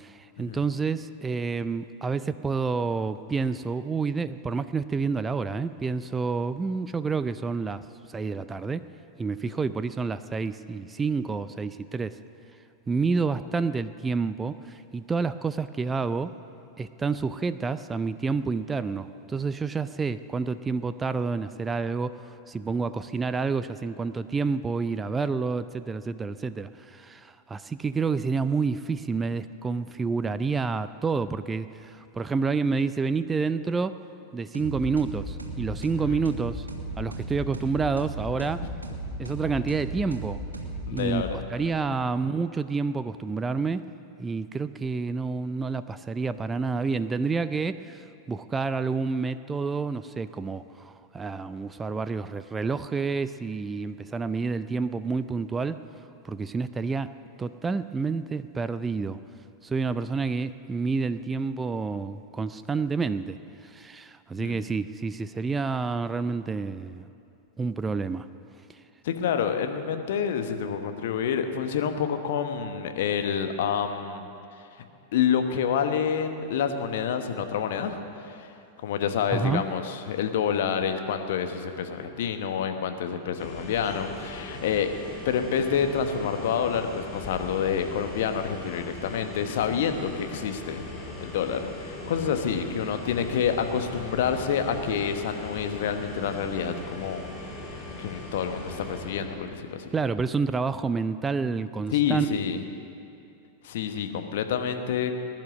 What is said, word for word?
Entonces, eh, a veces puedo, pienso, uy, de, por más que no esté viendo la hora, ¿eh? pienso, mmm, yo creo que son las seis de la tarde, y me fijo y por ahí son las seis y cinco o seis y tres. Mido bastante el tiempo y todas las cosas que hago están sujetas a mi tiempo interno. Entonces yo ya sé cuánto tiempo tardo en hacer algo, si pongo a cocinar algo, ya sé en cuánto tiempo ir a verlo, etcétera, etcétera, etcétera. Así que creo que sería muy difícil, me desconfiguraría todo, porque, por ejemplo, alguien me dice, venite dentro de cinco minutos, y los cinco minutos a los que estoy acostumbrados ahora es otra cantidad de tiempo. Me costaría mucho tiempo acostumbrarme y creo que no, no la pasaría para nada bien. Tendría que buscar algún método, no sé, como uh, usar varios relojes y empezar a medir el tiempo muy puntual, porque si no estaría totalmente perdido. Soy una persona que mide el tiempo constantemente. Así que sí, sí, sí sería realmente un problema. Sí, claro. En mi mente, si te puedo contribuir, funciona un poco con el um, lo que valen las monedas en otra moneda. Como ya sabes, Ajá. digamos, el dólar, en cuánto es el peso argentino, en cuánto es el peso colombiano. Eh, pero en vez de transformar todo a dólar, pues pasarlo de colombiano a argentino directamente, sabiendo que existe el dólar. Cosas así, que uno tiene que acostumbrarse a que esa no es realmente la realidad como que todo el mundo está percibiendo, por decirlo así. Claro, pero es un trabajo mental constante. Sí, sí, sí, sí completamente.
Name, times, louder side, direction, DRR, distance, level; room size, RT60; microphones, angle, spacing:
voice 1, 0.0-8.9 9.2-12.2 12.9-16.4 16.8-34.0 34.3-36.7 37.0-38.7 39.2-40.4 40.9-43.9 44.2-55.8 56.2-57.1 57.4-59.2 59.6-67.1 67.6-68.3 79.3-79.6 99.9-102.3, right 4 dB, 15° right, 13 dB, 0.4 m, -29 dB
sound 1, 34.5-41.7, right 1 dB, 80° right, 1.7 m, -36 dB
voice 2, 40.9-41.4 64.4-64.6 69.0-74.3 75.1-78.0 78.3-78.5 78.8-84.9 85.2-90.8 91.2-97.5 98.0-99.9 101.9-102.6 103.6-105.1, left 7 dB, 55° left, 7 dB, 1.2 m, -28 dB
sound 2, 83.4-99.4, left 2 dB, 25° left, 3.5 m, -39 dB
20.0 x 11.0 x 6.2 m, 2.6 s
figure-of-eight pair, 90°, 0 cm